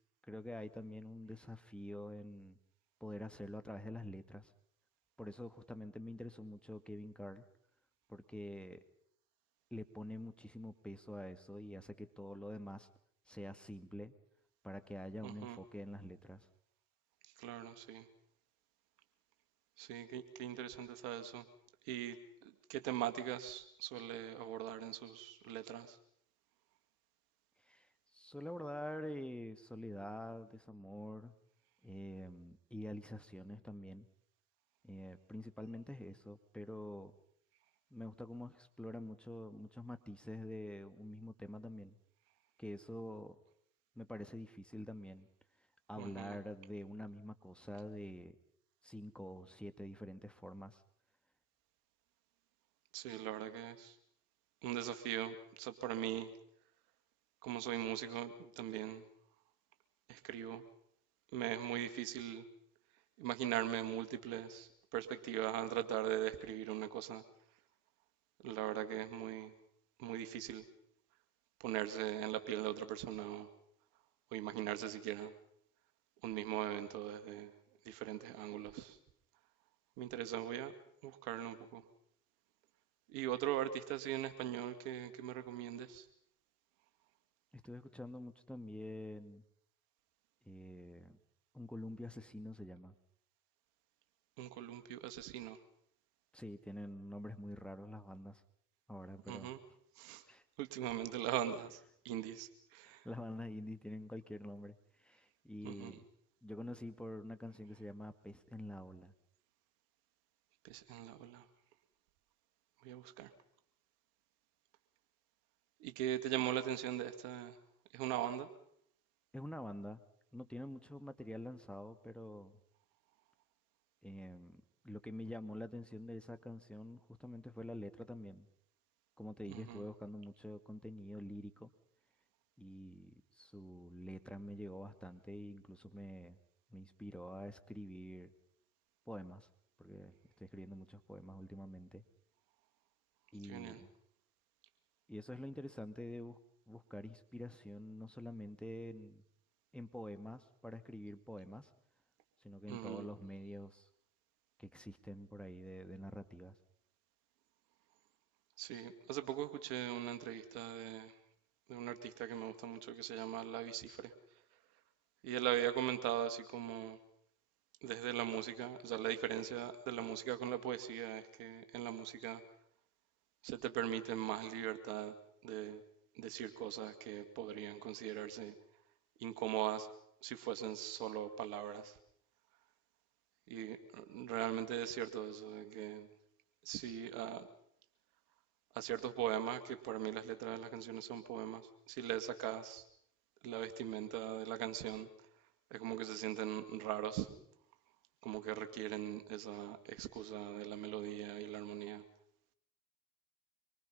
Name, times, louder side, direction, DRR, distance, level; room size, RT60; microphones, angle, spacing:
voice 1, 0.3-2.6 3.0-4.5 5.2-7.5 8.1-8.8 9.7-12.9 13.3-14.1 14.6-16.5 27.6-31.3 31.8-34.1 34.8-37.1 37.9-42.0 42.6-43.4 44.0-45.3 45.9-48.4 48.8-50.8 87.5-89.4 90.4-91.2 91.5-92.9 96.3-98.4 98.9-99.5 100.3-100.4 102.8-106.1 106.4-109.1 119.3-120.0 120.3-122.5 124.0-128.5 129.2-131.7 132.6-136.4 136.7-138.3 139.1-139.5 139.8-142.0 143.3-143.9 145.1-146.4 146.7-149.2 149.7-151.7 152.4-153.9 154.6-156.6, left 1 dB, ahead, 10 dB, 2.1 m, -47 dB
voice 2, 15.2-15.6 17.4-18.1 19.8-21.4 21.9-22.2 22.4-26.0 46.0-46.4 52.9-54.0 54.6-56.3 57.4-59.0 60.1-60.6 61.3-62.5 63.2-67.2 68.4-69.5 70.0-70.6 71.6-73.5 74.3-75.3 76.2-77.5 77.9-79.0 80.0-80.7 81.0-81.8 83.1-86.1 94.4-95.6 99.3-99.6 100.0-100.2 100.6-103.1 105.6-106.0 110.6-111.5 112.8-113.3 115.8-117.6 117.9-118.5 129.5-129.8 143.4-143.8 152.7-153.1 158.6-161.1 161.7-164.1 165.2-167.0 167.8-172.4 173.4-175.1 175.4-175.8 176.1-178.5 179.2-179.9 180.2-182.0 183.5-186.1 186.6-187.5 188.7-192.8 193.4-195.1 195.7-197.3 198.2-202.0, right 12 dB, 65° right, 8 dB, 2.2 m, -40 dB
25.5 x 24.0 x 5.7 m, 0.71 s
figure-of-eight pair, 60°, 43 cm